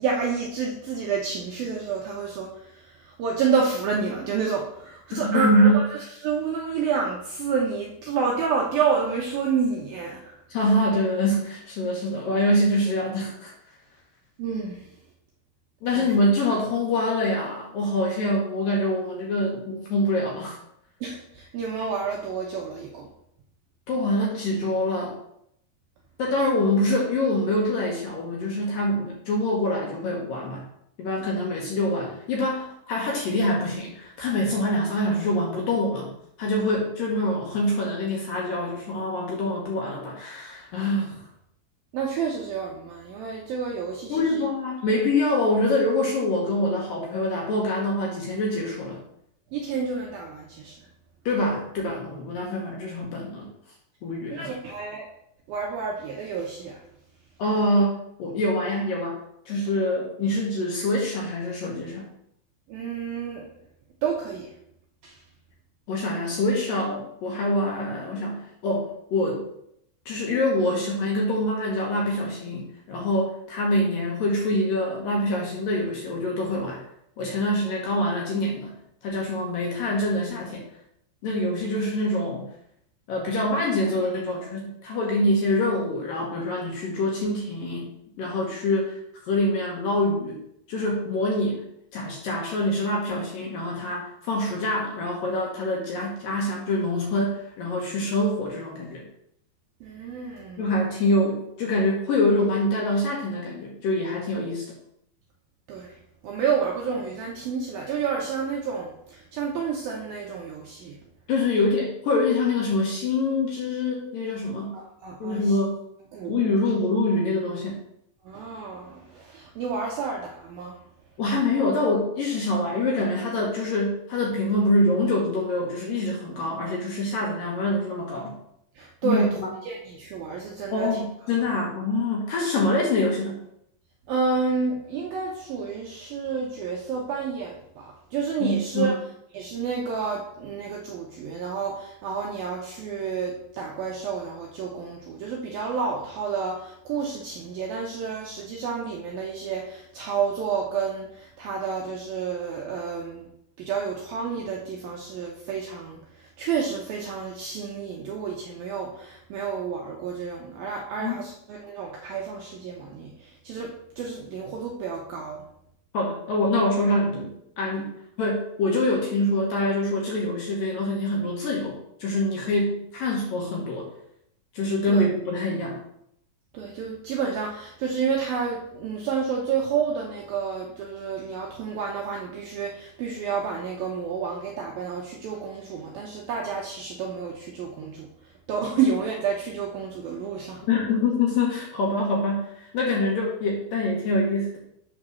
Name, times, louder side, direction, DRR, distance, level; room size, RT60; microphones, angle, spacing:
voice 1, 0.0-10.4 14.4-14.9 16.0-16.1 21.0-23.1 31.2-31.3 41.9-44.4 44.9-45.0 49.5-50.9 54.3-55.1 55.5-56.8 62.7-63.5 64.0-64.5 65.0-65.2 99.8-100.6 105.7-106.0 106.2-111.0 114.7-115.6 116.1-116.4 118.2-120.8 128.8-129.3 129.7-130.9 131.4-131.5 134.1-139.0 139.3-153.3 153.6-165.4 174.9-175.1 176.5-188.1 188.5-190.6, right 6 dB, 80° right, -1 dB, 2.1 m, -29 dB
voice 2, 5.1-5.8 10.5-13.5 15.8-20.6 23.9-25.2 26.2-30.7 31.0-36.1 36.4-41.2 44.1-49.0 51.3-53.5 54.0-54.5 57.4-59.2 59.5-62.0 65.9-69.4 70.1-76.8 77.2-78.7 79.0-80.6 81.2-82.5 83.1-87.9 88.2-89.0 89.2-90.4 90.7-91.6 91.9-99.0 100.6-104.6 111.3-114.8 115.2-115.8 116.3-117.8 121.2-128.3 129.0-129.5 130.7-133.4 138.4-138.9 161.0-161.2 165.9-173.9 174.5-175.8 190.7-194.6, left 1 dB, 65° left, -1 dB, 2.3 m, -25 dB
8.7 x 3.9 x 6.2 m, 0.74 s
omnidirectional pair, 5.3 m